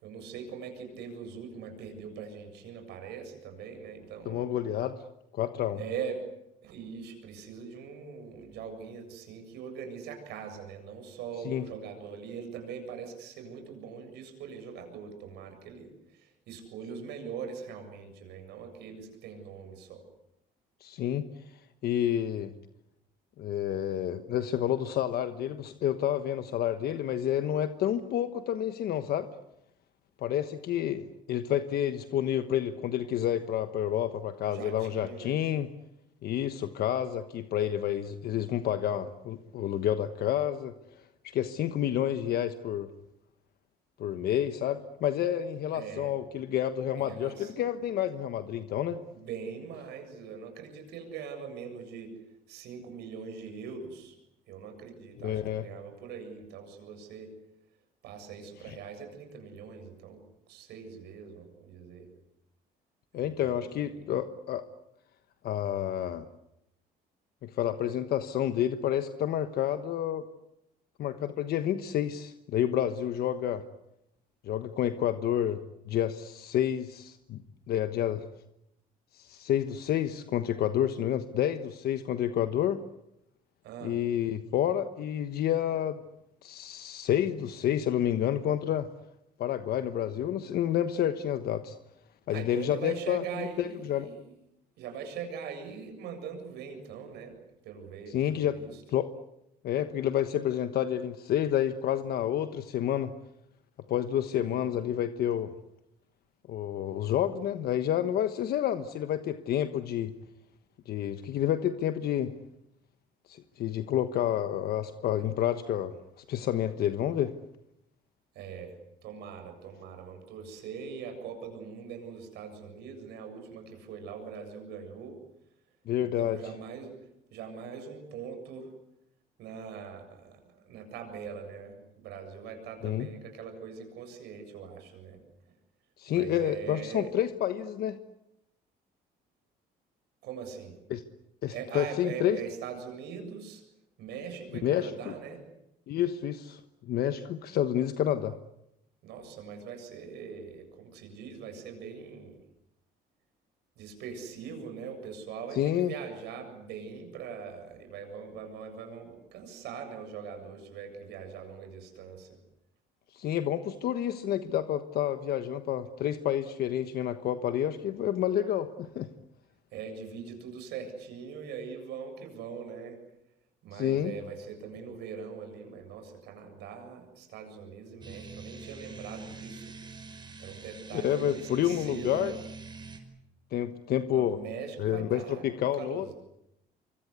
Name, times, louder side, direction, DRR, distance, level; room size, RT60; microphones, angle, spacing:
voice 1, 0.0-4.5 5.8-6.2 6.6-20.0 34.4-35.3 45.7-46.1 47.0-47.6 49.1-52.1 52.5-54.2 54.5-57.3 58.0-60.2 60.5-62.1 63.1-64.0 83.6-84.0 92.3-94.3 94.8-97.4 97.6-98.7 104.3-104.7 118.3-118.7 119.0-125.2 126.0-126.9 127.3-128.7 129.4-135.2 136.1-137.1 140.2-140.8 141.5-143.6 144.0-145.4 149.0-152.4 153.8-162.4 169.7-173.0 173.6-179.7 180.4-182.3 184.1-186.1, right 6 dB, 80° right, 6 dB, 7.6 m, -42 dB
voice 2, 4.2-5.0 5.3-5.8 11.4-11.7 20.8-21.2 21.8-22.5 23.4-29.3 30.2-35.7 36.2-40.7 41.2-42.9 44.0-49.0 55.2-55.7 58.7-58.8 63.1-64.6 65.4-66.3 67.4-70.3 71.0-73.6 74.4-75.6 75.9-77.4 77.7-78.3 79.1-82.8 83.8-86.0 86.4-88.9 89.4-91.8 92.3-94.1 98.1-98.6 98.9-99.1 99.6-103.1 103.9-105.5 106.5-110.1 110.9-112.4 113.3-117.3 125.9-126.4 132.8-133.1 136.0-138.0 140.9-141.0 141.4-142.4 144.6-145.1 145.9-148.3 155.5-155.9 163.1-169.1 173.7-174.1 180.9-182.3 183.5-184.4 184.8-186.1, left 10 dB, 65° left, 9 dB, 1.3 m, -29 dB
sound 1, 178.0-183.0, right 4 dB, 25° right, 5.6 m, -45 dB
25.0 x 25.0 x 8.3 m, 0.82 s
cardioid pair, 110°, 17 cm